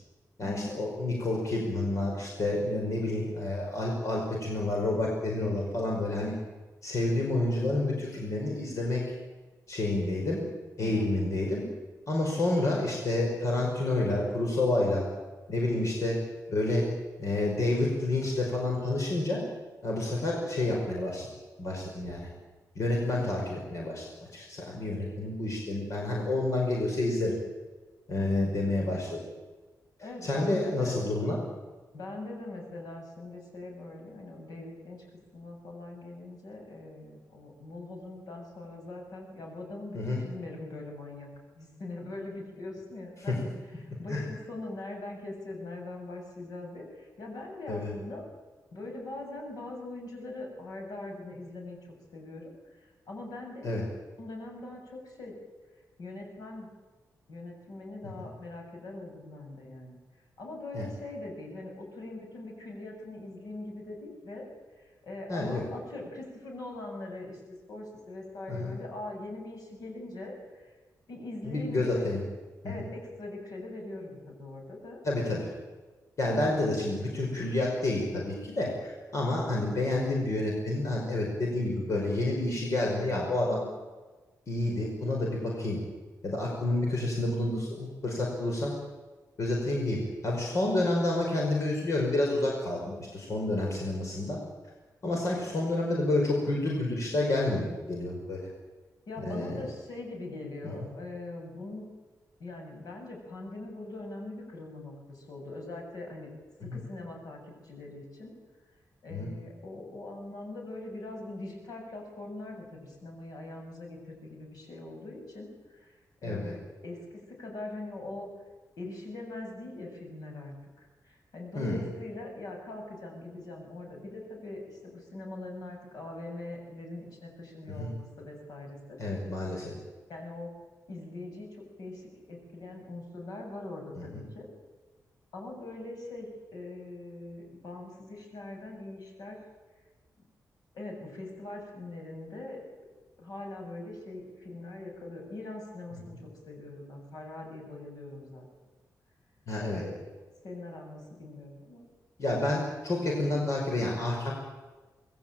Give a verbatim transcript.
Yani, işte, o Nicole Kidman'lar, işte, ne ne bileyim, eee, Al Al Pacino'lar, Robert De Niro'lar falan, böyle, hani, sevdiğim oyuncuların bütün filmlerini izlemek şeyindeydim, eğilimindeydim. Ama sonra, işte, Tarantino'yla, Kurosawa'yla, ne bileyim, işte, böyle, eee, David Lynch'le falan tanışınca, ha, bu sefer şey yapmaya başladım başladım yani, yönetmen takip etmeye başladım açıkçası. Ha, bir yönetmenin bu işlerini ben, hani, o ondan geliyorsa izlerim, eee, demeye başladım. Evet, Sende bende nasıl de. durumlar? Bende de mesela şimdi şey böyle hani o David Lynch kısmına falan gelince eee, o Mulholland'dan sonra zaten ya bu adamın Hı bütün hı. filmleri böyle manyak hissine böyle bir gidiyorsun ya hani başın sonu nereden keseceğiz nereden başlayacağız diye. Ya ben de Evet. aslında böyle bazen bazı oyuncuları ardı ardına izlemeyi çok seviyorum. Ama ben de Evet. son dönem daha çok şey yönetmen yönetmeni Hı hı. daha merak eder oldum ben de yani. Ama böyle Heh. şey de değil. Hani oturayım bütün bir külliyatını izleyeyim gibi de değil de e, Ha, ama yok. atıyorum Christopher Nolan'ları işte Scorsese Hı vesaire hı. böyle aa yeni bir işi gelince bir Bir izleyeyim göz diye atayım. Hı hı. evet ekstra bir kredi veriyorum tabii orada da. Tabii, tabii. Yani bende de şimdi bütün külliyat değil tabii ki de ama, hani, beğendiğim bir yönetmenin, hani, evet, dediğim gibi, böyle, yeni bir işi geldi mi, ya bu adam iyiydi, buna da bir bakayım ya da aklımın bir köşesinde bulundursun, fırsat bulursam göz atayım diyeyim. Ya, bu son dönemde ama kendimi üzülüyorum, biraz uzak kaldım, işte, son dönem sinemasından. Ama sanki son dönemde de böyle çok güldür güldür işler gelmiyor gibi geliyor böyle. Ya bana da Eee şey gibi Hı geliyor. hı. E, bunun yani bence pandemi burada önemli bir kırılma noktası oldu. Özellikle hani Hı sıkı hı. sinema takipçileri için. Hı hı. Eee, o, o anlamda böyle biraz bu dijital platformlar da tabii sinemayı ayağımıza getirdi gibi bir şey olduğu için eee, Evet. eskisi kadar hani o erişilemez değil ya filmler artık. Hani Hımm. dolayısıyla ya kalkacağım gideceğim orada. Bir de tabii işte bu sinemaların artık A V M'lerin içine Hı taşınıyor hı. olması vesairesi. Evet, maalesef. Yani o izleyiciyi çok değişik etkileyen unsurlar var orada Hı tabii hı. ki. Ama böyle şey eee, bağımsız işlerden iyi işler evet bu festival filmlerinde hala böyle şey filmler yakalıyor. İran Hı sinemasını hı. çok seviyorum ben. Farhadi'ye bayılıyorum zaten. Ha, evet. Senin aran nasıl bilmiyorum ama. Ya, ben çok yakından takip yani Ahkam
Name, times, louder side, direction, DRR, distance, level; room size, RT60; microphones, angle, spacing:
voice 1, 0.4-6.3 6.8-9.0 9.7-10.4 10.8-11.6 12.1-15.0 15.5-16.2 16.5-16.8 17.2-19.4 19.8-21.3 21.6-22.3 22.8-24.1 24.3-27.4 28.1-29.2 30.2-31.4 39.9-40.2 43.3-43.4 44.1-44.2 47.7-47.9 53.6-53.8 60.7-60.8 65.3-65.6 68.5-68.7 71.4-72.2 72.6-72.9 75.0-75.5 76.2-83.6 84.5-85.8 86.2-88.7 89.4-94.4 95.0-98.5 99.2-99.6 100.6-100.7 106.6-106.8 109.1-109.3 116.2-116.5 121.5-121.9 127.8-127.9 129.0-129.7 149.5-149.8 152.2-154.3, left 2 dB, 55° left, -1 dB, 5.4 m, -29 dB
voice 2, 28.2-28.5 30.0-31.0 31.9-35.0 35.3-41.3 41.6-43.5 43.8-48.2 48.7-51.8 52.1-53.8 54.2-55.3 56.0-56.7 57.3-60.0 60.4-64.5 65.0-67.4 67.7-70.7 71.1-72.0 72.6-75.0 95.1-95.4 99.1-101.8 102.4-106.3 106.7-108.3 109.0-118.3 118.8-129.0 130.1-130.5 130.9-134.5 135.3-139.4 140.7-142.6 143.2-148.5 149.7-150.0 150.4-151.9, left 2 dB, 75° left, 1 dB, 7.4 m, -42 dB
26.0 x 20.5 x 9.0 m, 1.3 s
wide cardioid pair, 175°, 7 cm